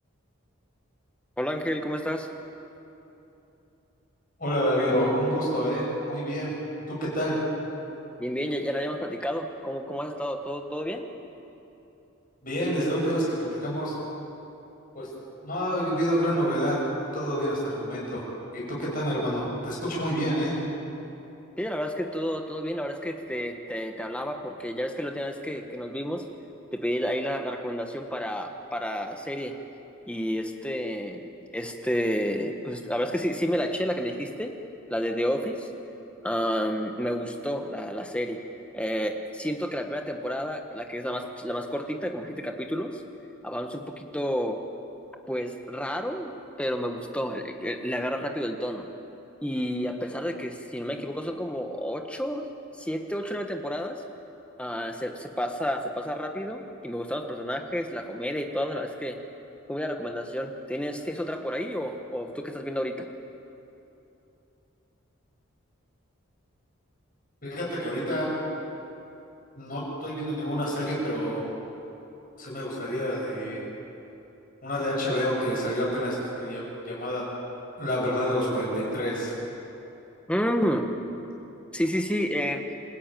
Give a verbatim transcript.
Hola Ángel, ¿cómo estás? Hola David, un gusto, ¿eh? Muy bien. ¿Tú qué tal? Bien, bien, ya, ya lo habíamos platicado. ¿Cómo, cómo has estado? ¿Todo, todo bien? Bien, desde la última vez que platicamos, pues no ha habido gran novedad, todo bien hasta el momento. ¿Y tú qué tal, hermano? Te escucho muy bien, ¿eh? Sí, la verdad es que todo, todo bien. La verdad es que te, te, te hablaba porque ya ves que la última vez que, que nos vimos te pedí ahí la, la recomendación para, para serie. Y este, este, pues la verdad es que sí, sí me la eché, la que me dijiste, la de The Office. Am, me gustó la, la serie. Eh, siento que la primera temporada, la que es la más, la más cortita, como siete capítulos, avanza un poquito, pues raro, pero me gustó. Le, le agarra rápido el tono. Y a pesar de que, si no me equivoco, son como ocho, siete, ocho, nueve temporadas, ah, se, se pasa, se pasa rápido y me gustan los personajes, la comedia y todo. La verdad es que fue una recomendación. ¿Tienes, ¿tienes otra por ahí o, o tú qué estás viendo ahorita? Fíjate que ahorita no estoy viendo ninguna serie, pero sí me gustaría de una de H B O que salió apenas este, llam- llamada La Verdad de los cuarenta y tres. Mm, sí, sí, sí. eh,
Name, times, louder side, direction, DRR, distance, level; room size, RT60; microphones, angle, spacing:
voice 1, 1.4-2.3 8.2-11.1 21.6-26.2 26.7-29.5 30.1-34.5 34.9-35.7 36.2-38.4 38.7-43.0 43.4-44.6 45.3-48.8 49.4-52.5 52.8-54.0 54.6-59.2 59.7-63.1 80.3-80.9 81.7-82.6, equal, 5° left, 4 dB, 1.4 m, -30 dB
voice 2, 4.4-6.5 6.9-7.4 12.4-13.9 14.9-15.1 15.4-16.8 17.1-18.2 18.5-20.5 67.4-68.3 69.6-71.4 72.4-73.6 74.6-77.3 77.8-79.3, equal, 40° left, -4 dB, 7.9 m, -28 dB
28.0 x 15.5 x 9.3 m, 2.9 s
head